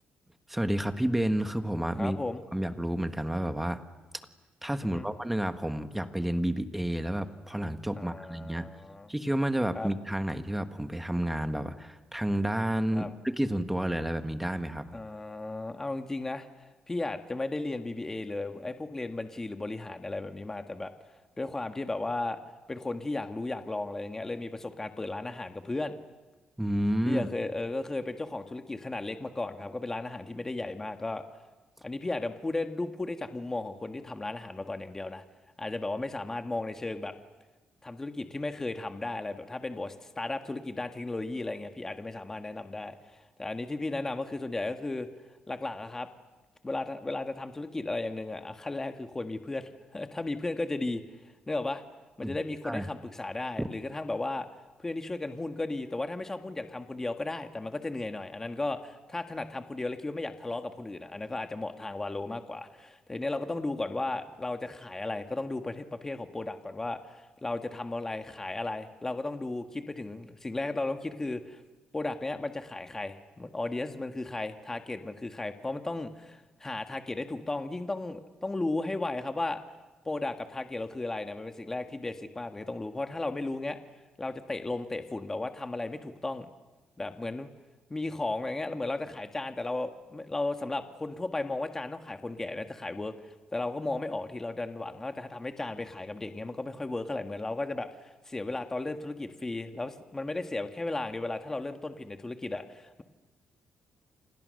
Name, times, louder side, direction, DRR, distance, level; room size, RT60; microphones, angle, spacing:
voice 1, 0.5-2.2 2.5-3.8 4.6-8.7 9.1-15.0 26.6-27.3 52.2-52.4 52.6-52.9 53.6-53.7, right 1 dB, 5° right, 8 dB, 1.5 m, -30 dB
voice 2, 2.0-2.4 4.9-5.1 8.0-9.1 9.7-9.9 12.9-13.1 14.9-20.9 21.4-22.4 22.7-25.9 27.0-31.2 31.8-35.2 35.6-37.1 37.8-45.1 45.5-46.1 46.6-51.0 51.5-51.8 52.2-54.5 54.8-71.6 71.9-79.6 80.0-83.8 84.2-86.5 87.0-87.5 87.9-103.0, left 2 dB, 15° left, 7 dB, 1.5 m, -35 dB
29.5 x 27.0 x 6.5 m, 1.2 s
cardioid pair, 140°, 3 cm